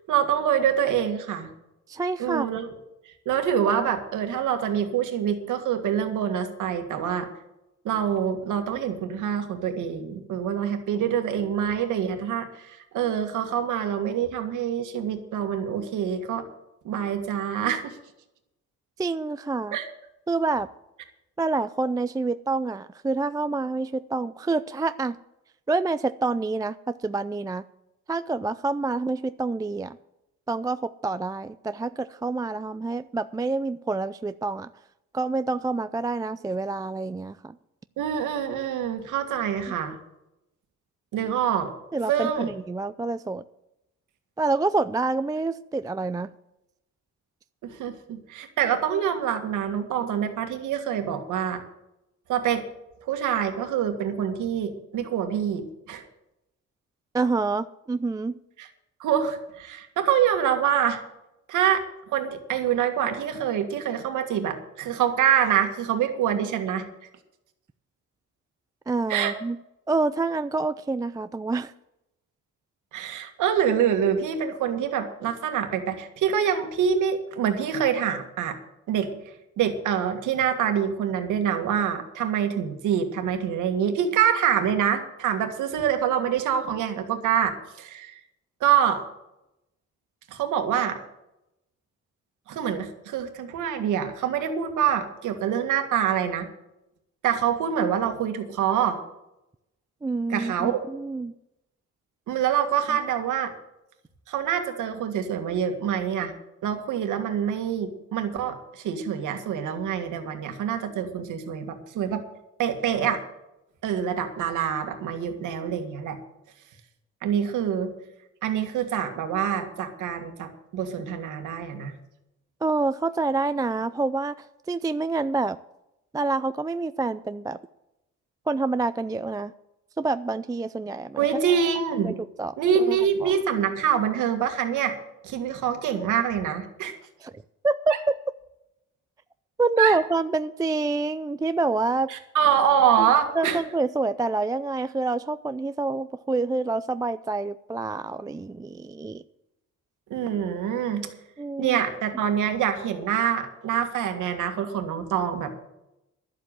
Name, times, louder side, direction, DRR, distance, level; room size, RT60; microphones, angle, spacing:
voice 1, 0.1-1.5 2.2-2.7 3.3-7.3 7.9-16.5 16.8-18.0 19.7-19.9 38.0-40.0 41.1-41.7 42.1-42.5 47.8-51.6 52.3-52.7 53.1-56.0 58.6-58.7 59.0-61.0 61.5-66.9 69.1-69.3 72.9-78.6 78.9-79.1 79.6-88.2 88.6-89.0 90.3-91.0 92.5-96.5 97.2-99.0 100.3-100.8 102.3-103.5 104.3-106.3 106.6-112.3 112.6-113.2 113.8-116.2 117.2-117.9 118.4-121.9 131.2-132.2 132.6-134.9 135.2-136.9 139.8-140.0 142.1-143.6 150.1-151.1 151.6-155.5, right 8 dB, 80° right, 6 dB, 1.8 m, -25 dB
voice 2, 1.9-2.5 19.0-19.8 20.3-20.7 21.4-25.2 25.7-27.6 28.1-30.0 30.5-34.7 35.1-37.5 41.9-43.4 44.4-46.3 57.1-58.4 68.9-69.6 69.9-71.7 100.0-101.3 102.9-103.0 122.6-125.6 126.1-127.6 128.5-129.5 130.0-131.2 132.0-132.5 132.9-133.3 137.2-138.1 139.6-142.1 143.0-143.1 143.4-149.2 151.4-151.8, right 3 dB, 10° right, 13 dB, 0.4 m, -27 dB
11.5 x 7.6 x 8.9 m, 0.89 s
cardioid pair, 90°, 30 cm